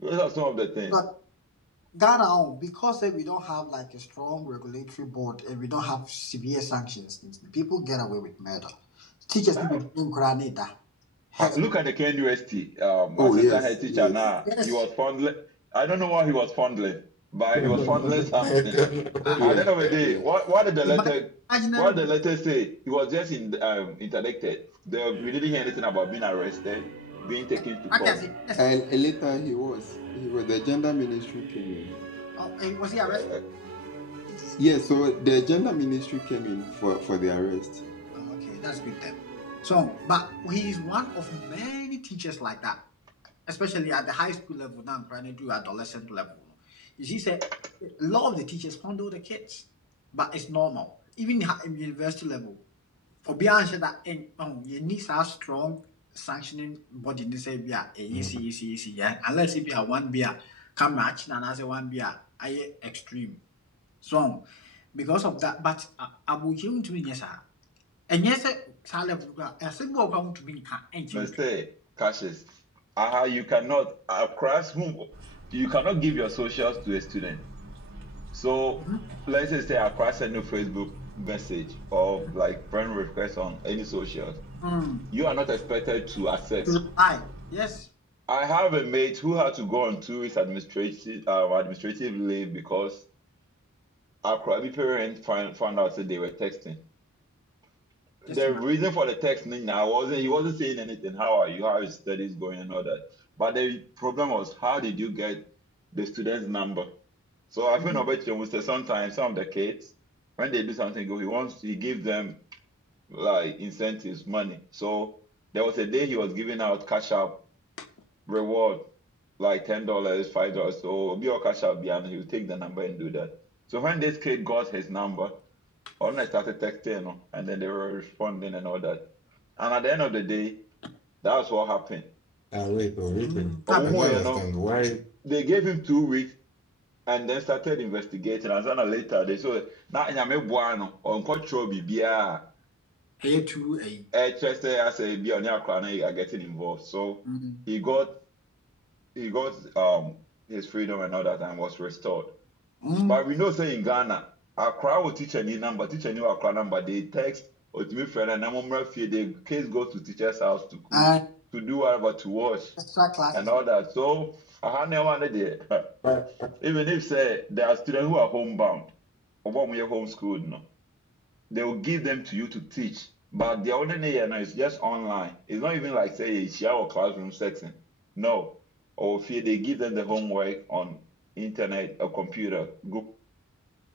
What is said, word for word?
Those are some of the things. But Ghana, because we don't have like a strong regulatory board and we don't have severe sanctions, people get away with murder. Teachers people in Granada. Look at the K N U S T. Um, oh, yes. head teacher yes. now. Yes. He was fondling. I don't know what he was fondling, but he was fondling something. At the end of the day, what, what did the letter what did the letter say? He was just in, um, interdicted. The, we didn't hear anything about being arrested, being taken to court. And later he was. He was the gender ministry came in. Oh, was he arrested? Yeah, so the gender ministry came in for, for the arrest. Oh, okay, that's good then. So, but he is one of many teachers like that, especially at the high school level now, trying to do adolescent level. You see, say, a lot of the teachers fondle the kids, but it's normal. Even in university level, for beyond that, um, you need a strong sanctioning body. They say, yeah, easy, easy, easy, yeah. Unless if you have one beer, come match, and I say one beer, I extreme. So, because of that, but I will give you to me, yes, sir. And yes, I said, well, going to be Mister Cassius, uh, you cannot across whom you cannot give your socials to a student. So mm-hmm. let's just say across send a Facebook message or like friend request on any socials. Mm. You are not expected to accept. I yes. I have a mate who had to go on two weeks administrative uh, administrative leave because our parents found found out that they were texting. The reason for the text now wasn't he wasn't saying anything. How are you? How are your studies going and all that? But the problem was, how did you get the student's number? So I feel mm-hmm. no sometimes some of the kids, when they do something good, he wants he gives them like incentives, money. So there was a day he was giving out cash up reward, like ten dollars, five dollars. So be your cash up beyond, he will take the number and do that. So when this kid got his number, all I started texting, and then they were responding and all that. And at the end of the day, that's what happened. Uh, wait, oh, wait, mm. oh, you know, why? They gave him two weeks and then started investigating. And then later, they saw now in a bueno on control B B R. Hey, two a just as a be on your crown, are getting involved. So mm-hmm. he got he got um his freedom and all that and was restored. Mm. But we know, say in Ghana, Accra will teach any number, teach any Accra number. They text or to be friend and the case goes to teacher's house to uh, to do whatever to watch and all that. So I have never wanted even if say there are students who are homebound or when we are homeschooled, no, they will give them to you to teach. But the only thing now is just online. It's not even like say a share or classroom setting. No. Or if they give them the homework on internet or computer, Google.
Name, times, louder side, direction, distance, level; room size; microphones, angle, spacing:
voice 1, 0.0-0.9 9.6-9.7 11.4-15.3 15.7-17.0 17.3-18.7 19.4-21.2 21.8-24.6 24.9-26.8 27.2-28.1 33.0-33.4 71.1-71.6 72.0-72.4 73.0-75.0 75.5-77.4 78.3-78.8 79.3-80.9 81.2-81.7 81.9-84.3 85.1-86.6 88.3-93.0 94.2-96.8 98.2-103.0 103.4-105.4 105.9-106.9 107.5-109.7 110.4-112.3 113.1-115.1 115.5-117.3 118.3-118.8 119.4-123.3 123.7-125.3 126.0-129.0 129.6-130.5 131.2-132.0 133.7-134.4 135.2-136.2 137.1-139.6 139.9-142.4 144.1-147.1 147.7-148.1 149.2-150.1 150.5-152.2 153.1-154.2 154.6-157.4 157.7-161.0 161.5-162.7 163.3-164.3 164.6-165.8 166.6-168.8 169.4-170.6 171.5-173.1 173.3-177.7 178.2-178.5 179.0-181.0 181.4-183.0, right 2 dB, 20° right, 1.1 m, -27 dB
voice 2, 1.9-8.7 9.0-10.7 11.3-11.6 14.5-14.8 19.2-19.5 20.8-21.0 21.5-22.1 27.9-28.2 28.5-28.6 32.4-33.2 38.1-39.2 39.6-42.7 43.5-46.3 46.8-47.4 47.8-49.6 50.1-50.9 51.2-52.5 53.2-55.8 56.2-63.3 64.0-67.4 68.1-68.6 68.8-71.3 78.8-79.0 84.6-85.0 86.7-87.2 87.5-87.9 98.3-98.5 107.9-108.0 117.8-117.9 133.2-133.8 143.2-144.0 147.2-147.6 152.8-153.2 160.9-161.2 163.0-163.5, left 3 dB, 80° left, 1.4 m, -28 dB
voice 3, 13.2-13.6 13.9-14.1 19.4-19.6 20.0-20.2 28.6-29.8 30.1-31.9 34.3-37.6, left 1 dB, 50° left, 0.9 m, -24 dB
voice 4, 17.5-20.0 58.1-58.3 132.5-133.5 133.8-135.0 166.0-166.2, equal, 25° left, 1.6 m, -27 dB
sound 1, 25.1-41.7, right 4 dB, 85° right, 1.6 m, -40 dB
sound 2, 75.1-87.8, right 1 dB, 65° right, 2.6 m, -43 dB
21.5 x 8.0 x 2.3 m
head